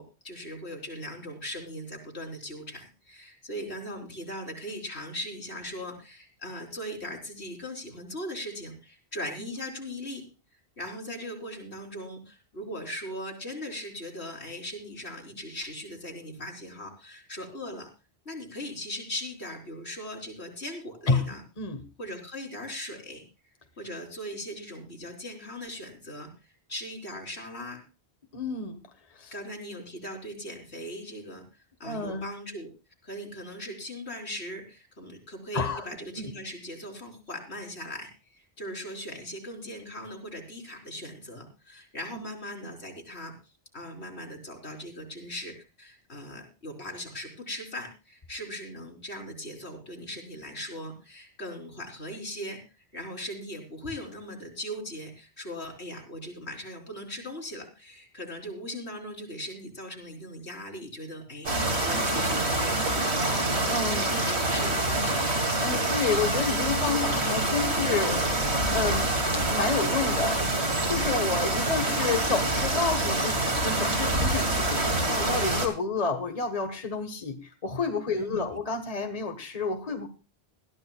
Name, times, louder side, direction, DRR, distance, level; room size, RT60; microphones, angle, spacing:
voice 1, 0.0-10.2 10.8-17.9 18.3-21.4 22.0-23.2 23.8-27.8 29.3-31.4 31.8-32.7 33.0-43.3 43.7-52.6 52.9-63.0 64.0-65.4 71.1-71.3 78.1-78.4, equal, 80° left, 1 dB, 3.9 m, -39 dB
voice 2, 28.3-28.8 29.1-29.3 31.8-32.3 35.5-35.8 36.2-36.3 63.6-64.1 65.6-68.3 68.7-77.4 77.6-80.1, left 4 dB, 35° left, 5 dB, 1.5 m, -30 dB
sound 1, 61.5-75.7, right 2 dB, 85° right, 2.8 m, -26 dB
20.5 x 13.0 x 2.3 m, 0.31 s
omnidirectional pair, 1.1 m